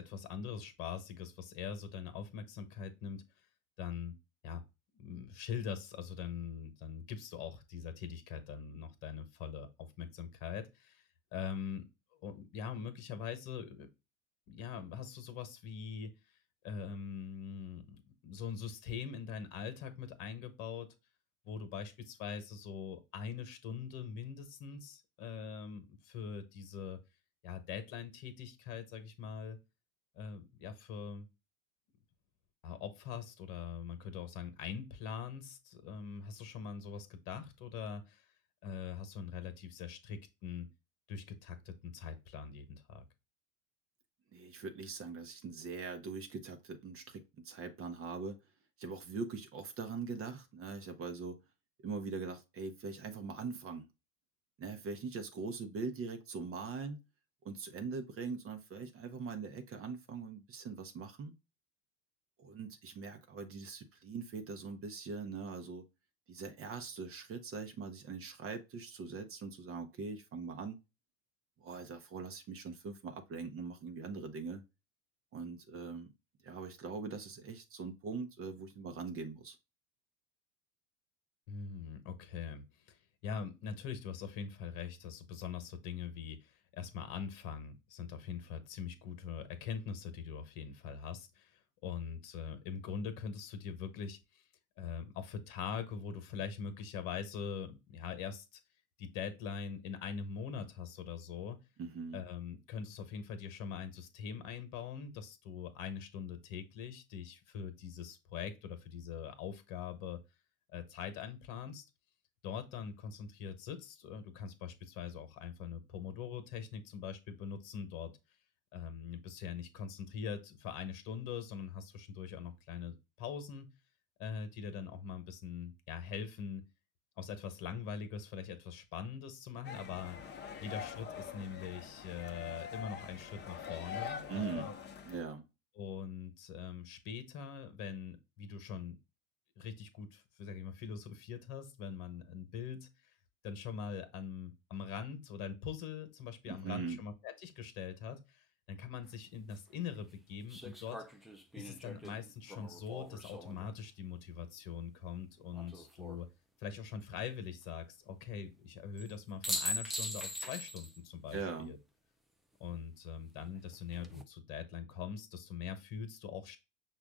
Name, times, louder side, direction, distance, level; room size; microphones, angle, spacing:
voice 1, 0.0-3.2 3.8-4.1 4.4-4.6 4.9-11.0 11.3-11.9 12.1-13.9 14.5-16.1 16.6-20.9 21.4-27.0 27.4-29.6 30.2-31.3 32.6-38.3 38.6-40.7 41.1-43.0 81.5-94.5 94.8-98.5 99.0-101.6 102.1-110.2 110.7-111.8 112.4-118.1 118.7-123.7 124.2-126.6 127.2-130.2 130.6-134.7 135.8-139.0 139.6-143.1 143.4-151.0 151.6-156.3 156.6-161.8 162.6-166.6, left 7 dB, 55° left, 1.2 m, -43 dB
voice 2, 44.3-48.4 48.8-51.4 51.8-53.9 54.6-57.0 57.4-61.3 62.4-65.9 66.3-70.8 71.6-74.6 75.3-76.1 76.4-79.6 101.8-102.2 134.3-134.7 135.0-135.4 146.5-147.0 161.3-161.7, right 4 dB, 35° right, 0.8 m, -42 dB
sound 1, 129.6-135.2, left 7 dB, 25° left, 0.8 m, -44 dB
sound 2, 149.0-149.1 150.5-153.7 155.5-156.2 159.0-159.1 159.4-161.0 161.3-161.4 163.7-164.2, left 1 dB, ahead, 0.3 m, -41 dB
5.9 x 2.5 x 3.5 m
hypercardioid pair, 95°, 41 cm